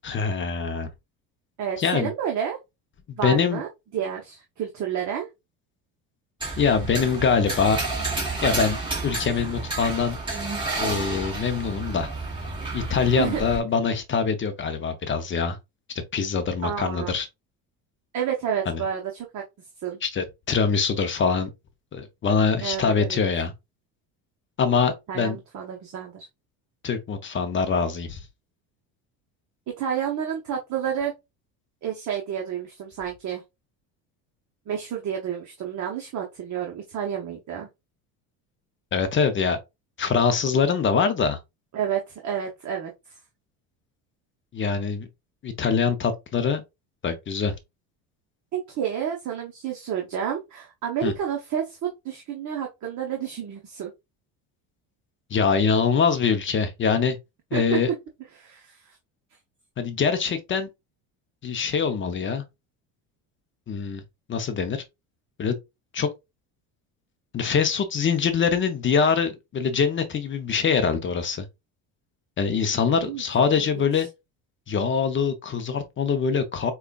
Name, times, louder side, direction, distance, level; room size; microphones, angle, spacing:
voice 1, 0.0-0.9 1.8-2.1 3.2-3.6 6.6-7.8 8.4-8.8 9.0-10.2 10.8-12.1 12.7-15.6 16.1-17.3 18.7-18.8 20.0-21.5 21.9-23.5 24.6-25.4 26.8-28.2 38.9-39.6 40.0-41.4 44.5-45.1 45.4-46.6 47.0-47.5 51.0-51.1 55.3-57.2 57.5-57.9 59.8-60.7 61.4-62.4 63.7-64.0 64.3-64.8 65.4-65.6 65.9-66.1 67.3-71.5 72.4-74.1 74.7-76.7, left 5 dB, 30° left, 0.6 m, -24 dB
voice 2, 1.6-2.6 3.2-5.3 13.2-13.4 16.6-17.1 18.1-19.4 19.8-20.0 22.6-23.2 25.1-26.3 29.8-31.1 31.8-33.4 34.7-37.7 41.7-43.2 48.5-53.9 57.5-57.8 58.4-59.0 73.0-73.2 73.6-74.0, right 8 dB, 45° right, 0.8 m, -30 dB
sound 1, 6.4-13.6, right 3 dB, 10° right, 1.7 m, -30 dB
4.9 x 2.3 x 2.3 m
supercardioid pair, 105°, 42 cm